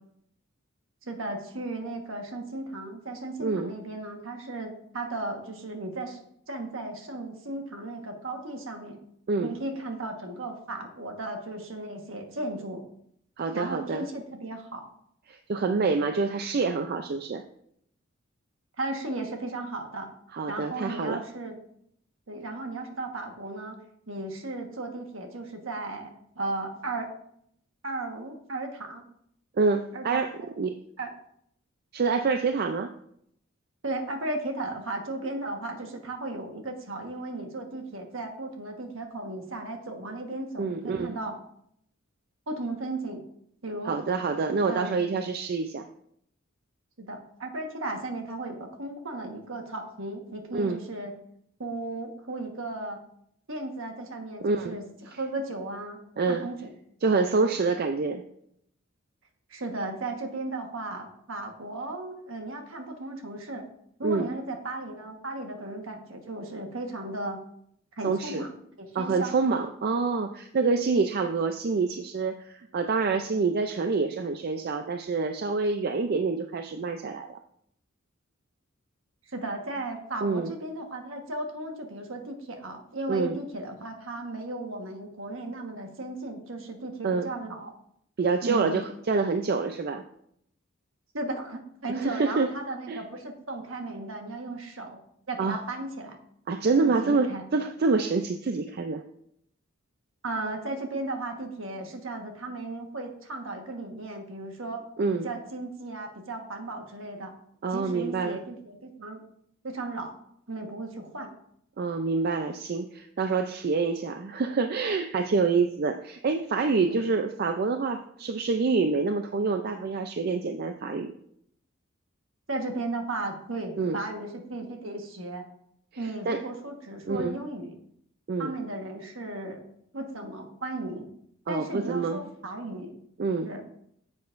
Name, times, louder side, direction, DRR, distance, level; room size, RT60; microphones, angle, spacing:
voice 1, 1.0-6.2 6.5-9.0 9.4-12.8 13.5-14.9 18.8-20.1 20.5-21.6 22.3-23.8 24.1-27.1 27.8-29.0 29.9-30.5 31.0-31.1 33.8-41.3 42.5-43.2 43.6-44.0 44.7-45.2 47.0-51.1 51.6-53.0 53.5-56.0 56.3-56.7 59.5-63.7 64.0-67.4 68.0-69.3 79.3-87.7 88.4-88.8 91.1-95.0 95.3-96.2 96.8-97.4 100.2-104.8 105.2-107.3 107.7-109.2 109.6-110.1 110.5-111.3 116.8-117.1 122.5-125.5 126.0-127.7 128.4-129.6 129.9-131.1 131.5-133.0 133.4-133.6, right 2 dB, 70° right, 4 dB, 1.3 m, -35 dB
voice 2, 3.4-3.7 9.3-9.5 13.4-14.1 15.3-17.4 20.3-21.2 29.6-30.8 31.9-32.9 40.6-41.1 43.8-45.9 50.5-50.8 54.4-54.8 55.1-55.2 56.2-56.5 57.0-58.2 64.0-64.3 68.0-68.4 68.9-77.4 80.2-80.5 83.1-83.4 87.0-87.3 88.2-90.0 91.9-92.5 92.9-93.0 95.4-95.6 96.5-99.0 105.0-105.3 107.6-108.4 111.8-121.1 123.8-124.0 125.9-126.4 127.1-127.4 128.3-128.5 131.5-132.2 133.2-133.5, right 4 dB, 50° right, 6 dB, 0.4 m, -27 dB
10.0 x 7.5 x 2.5 m, 0.70 s
head